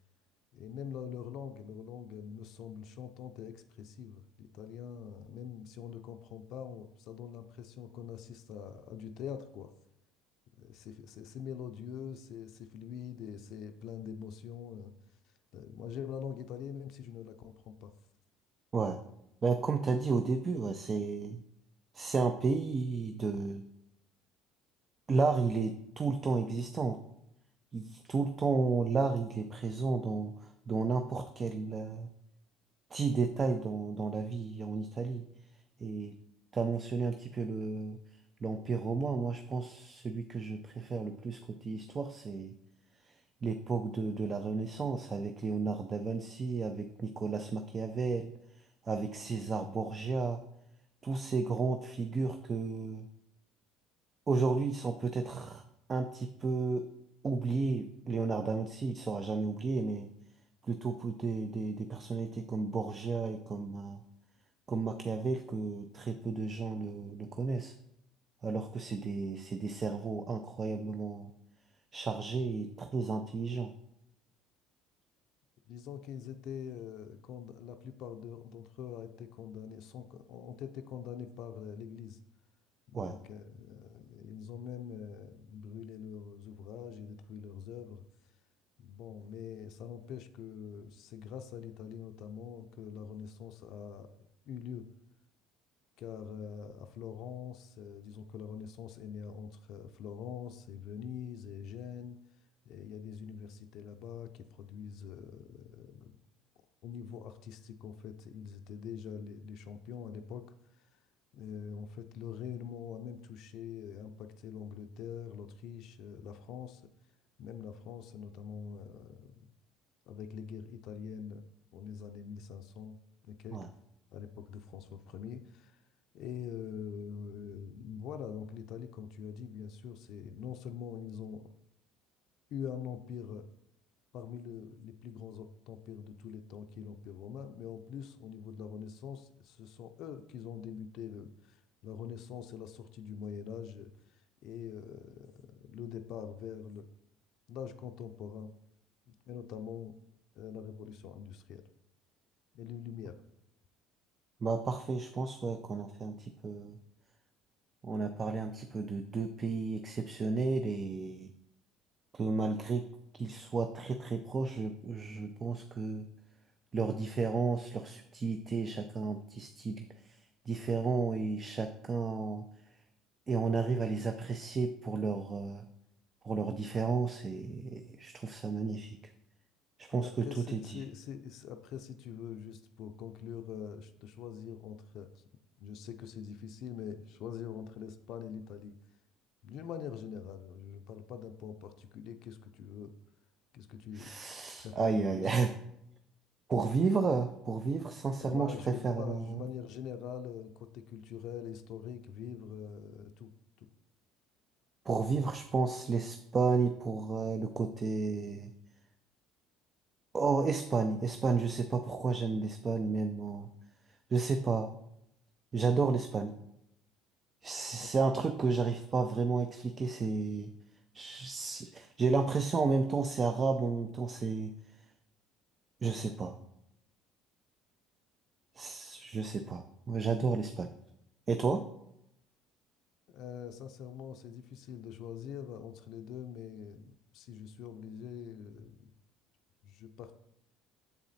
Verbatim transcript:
Et même la- leur langue, leur langue elle me semble chantante et expressive. L'italien, même si on ne comprend pas, on- ça donne l'impression qu'on assiste à, à du théâtre, quoi. C'est c'est- c'est mélodieux, c'est c'est fluide et c'est plein d'émotions. Euh, Moi, j'aime la langue italienne même si je ne la comprends pas. Ouais. Ben, comme tu as dit au début, ouais, c'est, c'est un pays de... L'art, il est tout le temps existant. Il- tout le temps, l'art, il est présent dans, dans n'importe quel euh, petit détail dans, dans la vie en Italie. Et tu as mentionné un petit peu le, l'Empire romain. Moi, je pense celui que je préfère le plus côté histoire, c'est l'époque de, de la Renaissance, avec Léonard da Vinci, avec Nicolas Machiavel, avec César Borgia, tous ces grandes figures que aujourd'hui ils sont peut-être un petit peu oubliés. Léonard da Vinci, il sera jamais oublié, mais plutôt pour des, des, des personnalités comme Borgia et comme, euh, comme Machiavel que très peu de gens le, le connaissent. Alors que c'est des, c'est des cerveaux incroyablement chargés et très intelligents. Disons qu'ils étaient, euh, cond- la plupart de- d'entre eux a été condamnés, sont, ont été condamnés par euh, l'Église. Ouais. Donc, euh, ils ont même euh, brûlé leurs ouvrages et détruit leurs œuvres. Bon, mais ça n'empêche que c'est grâce à l'Italie notamment que la Renaissance a eu lieu. Car euh, à Florence, euh, disons que la Renaissance est née entre euh, Florence et Venise et Gênes. Et il y a des universités là-bas qui produisent, euh, au niveau artistique, en fait, ils étaient déjà les, les champions à l'époque. Et en fait, le rayonnement a même touché et impacté l'Angleterre, l'Autriche, euh, la France, même la France, notamment euh, avec les guerres italiennes dans les années mille cinq cents et quelques, Ouais. à l'époque de François Ier. Et euh, voilà, donc l'Italie, comme tu as dit, bien sûr, c'est non seulement ils ont eu un empire parmi le- les plus grands empires de tous les temps, qui est l'Empire romain, mais en plus, au niveau de la Renaissance, ce sont eux qui ont débuté le- la Renaissance et la sortie du Moyen Âge et euh, le départ vers le- l'âge contemporain, et notamment euh, la révolution industrielle et les Lumières. Bah parfait, je pense ouais, qu'on a fait un petit peu, on a parlé un petit peu de deux pays exceptionnels et que malgré qu'ils soient très très proches, je, je pense que leurs différences, leurs subtilités, chacun a un petit style différent et chacun et on arrive à les apprécier pour leur euh, pour leurs différences et je trouve ça magnifique. Je pense que Après, tout est c'est, c'est- dit. c'est- c'est- après, si tu veux, juste pour conclure, euh, je- de choisir entre, je sais que c'est difficile, mais choisir entre l'Espagne et l'Italie, d'une manière générale, je ne parle pas d'un point en particulier, qu'est-ce que tu veux, qu'est-ce que tu Aïe préférerais? aïe. Pour vivre, pour vivre, sincèrement, je Ouais, je, je préfère parle d'une euh, manière générale, euh, côté culturel, historique, vivre, euh, tout, tout. pour vivre, je pense l'Espagne pour euh, le côté Oh, Espagne, Espagne, je sais pas pourquoi j'aime l'Espagne, même. euh, Je sais pas. J'adore l'Espagne. C'est un truc que j'arrive pas vraiment à expliquer. C'est, c'est- j'ai l'impression en même temps c'est arabe, en même temps c'est, je sais pas. C'est- Je sais pas. Moi, j'adore l'Espagne. Et toi? Euh, sincèrement, c'est difficile de choisir entre les deux, mais si je suis obligé, euh, je pars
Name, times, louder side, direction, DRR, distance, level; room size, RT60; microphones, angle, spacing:
voice 1, 0.5-9.7 10.6-14.9 15.5-17.9 75.7-82.2 82.9-88.0 88.8-94.1 94.5-94.9 96.0-102.2 102.7-106.2 106.8-110.9 111.3-116.8 117.4-119.5 120.1-121.4 121.7-123.0 123.2-123.7 124.1-125.8 126.1-131.5 132.5-133.5 134.1-146.9 147.5-148.5 149.1-150.0 150.4-151.7 152.5-153.2 179.9-185.2 185.6-188.7 189.4-192.9 193.5-194.1 194.6-195.3 198.2-203.7 217.8-217.9 233.1-238.9 239.6-240.1, left 8 dB, 65° left, 8 dB, 0.4 m, -44 dB
voice 2, 19.4-21.4 21.9-23.6 25.1-27.0 27.7-32.1 32.9-35.3 35.8-36.2 36.5-38.0 38.4-42.5 43.4-48.3 48.9-50.4 51.0-53.1 54.3-55.6 55.9-56.9 57.2-60.1 60.6-64.0 64.7-67.7 68.4-71.3 71.9-73.7 82.9-83.2 123.5-123.7 154.4-156.8 157.8-161.3 162.1-162.9 163.2-166.1 166.7-170.2 170.5-172.4 173.3-175.7 176.2-179.0 179.8-180.8 194.0-195.5 196.5-199.4 204.9-208.5 210.1-213.5 214.1-214.7 215.5-216.4 217.4-220.5 220.9-224.5 225.8-226.4 228.5-230.7 231.3-231.7, right 4 dB, 35° right, 8 dB, 0.4 m, -32 dB
7.0 x 4.1 x 4.0 m, 0.80 s
supercardioid pair, 85°, 0 cm